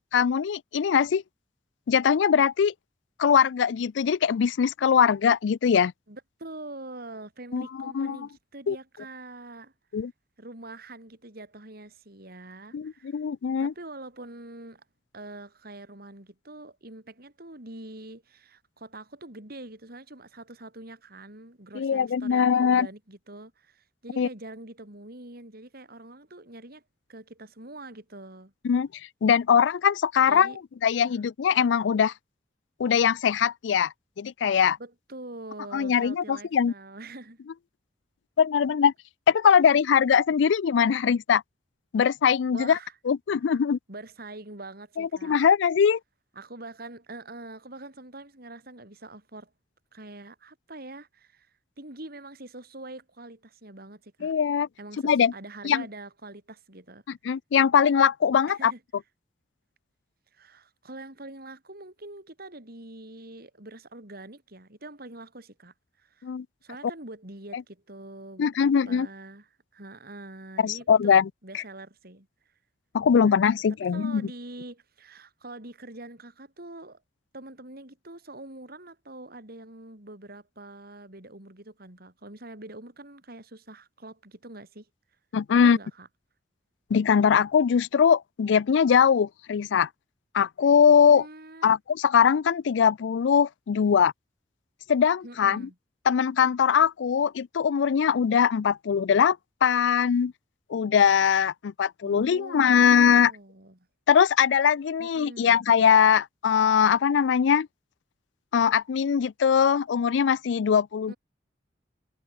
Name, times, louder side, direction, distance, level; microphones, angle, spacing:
voice 1, 0.1-1.2 1.9-2.7 3.2-5.9 7.5-7.7 7.9-8.3 8.7-8.8 9.9-10.1 12.7-13.7 21.7-22.9 24.2-24.3 28.6-28.9 29.2-30.5 30.8-32.1 32.8-34.8 35.7-36.7 38.4-38.9 39.3-41.4 41.9-42.8 43.1-43.8 45.0-46.0 54.2-54.7 55.0-55.3 55.6-55.9 57.3-58.7 66.2-66.5 67.5-67.6 68.4-69.1 70.6-71.3 71.5-71.6 72.9-74.3 85.3-85.8 86.9-89.9 90.3-91.2 91.6-94.1 94.9-95.7 96.1-100.3 100.7-103.3 104.1-107.7 108.5-111.1, left 7 dB, 75° left, 0.4 m, -21 dB
voice 2, 6.1-9.7 10.4-13.2 13.6-14.8 15.1-26.8 27.1-28.5 30.3-30.6 31.1-31.2 34.8-37.4 40.4-40.5 42.5-42.9 43.9-45.4 46.4-49.5 49.9-51.5 51.8-54.3 54.8-57.0 58.5-58.8 60.3-66.3 66.6-69.5 69.7-71.2 71.4-72.3 73.2-77.0 77.3-84.9 85.5-86.1 91.1-91.8 95.2-95.8 102.0-103.9 105.0-105.6 111.1-111.2, right 2 dB, 55° right, 5.4 m, -44 dB
head